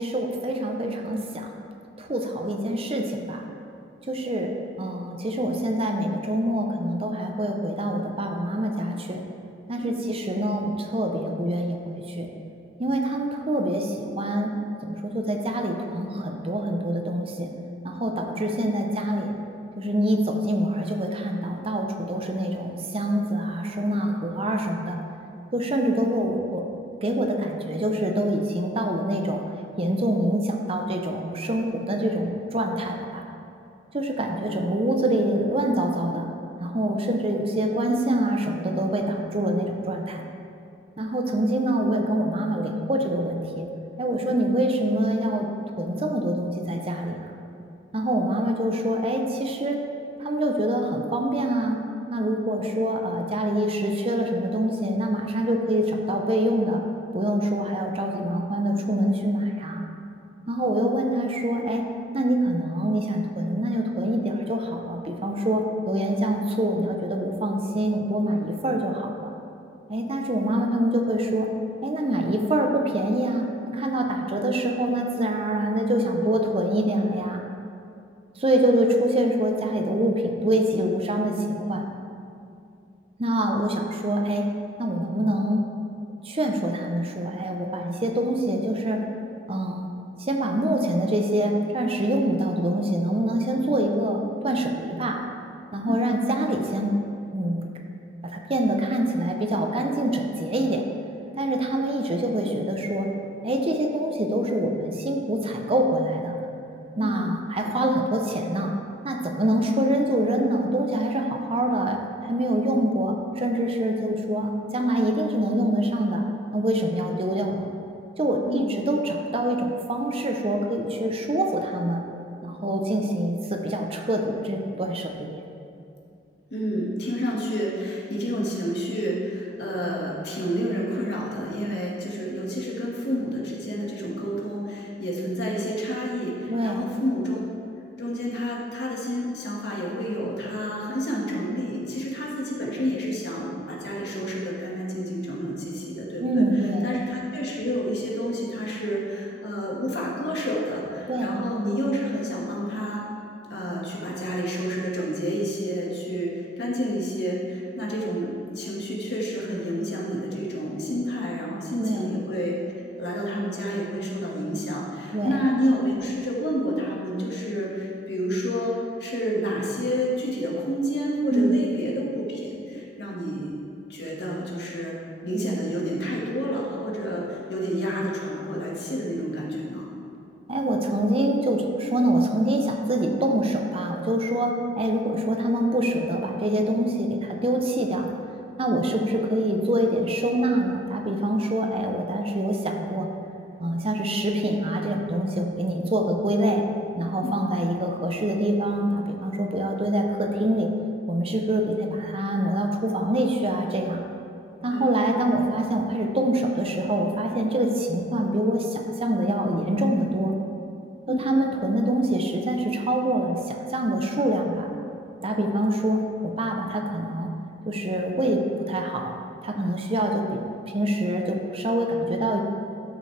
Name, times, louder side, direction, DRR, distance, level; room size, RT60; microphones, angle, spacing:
voice 1, 0.0-1.5 2.0-3.4 4.1-4.5 4.8-9.2 9.7-12.3 12.8-14.5 14.8-17.5 17.8-19.4 19.8-25.0 25.5-26.6 27.0-29.4 29.8-33.2 33.9-36.3 36.6-40.2 41.0-43.7 44.0-45.5 45.8-47.3 47.9-49.8 50.2-51.8 52.1-56.8 57.1-59.8 60.5-61.8 62.1-69.3 69.9-71.5 71.8-77.4 78.4-81.9 83.2-84.5 84.8-85.6 86.2-89.0 89.5-89.9 90.2-95.2 95.7-96.9 97.3-97.7 98.3-100.8 101.4-103.1 103.4-106.4 107.0-108.7 109.0-112.0 112.2-116.2 116.5-117.7 118.2-122.0 122.4-125.4 136.5-136.9 146.2-146.9 151.1-151.4 161.8-162.1 165.1-165.4 171.3-171.6 180.5-188.1 188.6-193.1 193.6-196.6 196.9-200.7 201.1-204.0 204.6-210.3 211.1-214.7 215.2-217.3 217.7-219.1 219.4-220.4 220.7-222.4, right 1 dB, 35° right, 3 dB, 0.8 m, -25 dB
voice 2, 126.5-137.4 138.0-146.5 146.8-153.0 153.5-162.6 163.0-173.5 173.9-174.9 175.2-179.9 197.2-197.4 204.7-204.8 211.1-211.3, equal, 70° left, -3 dB, 1.9 m, -29 dB
12.5 x 6.5 x 3.4 m, 2.5 s
head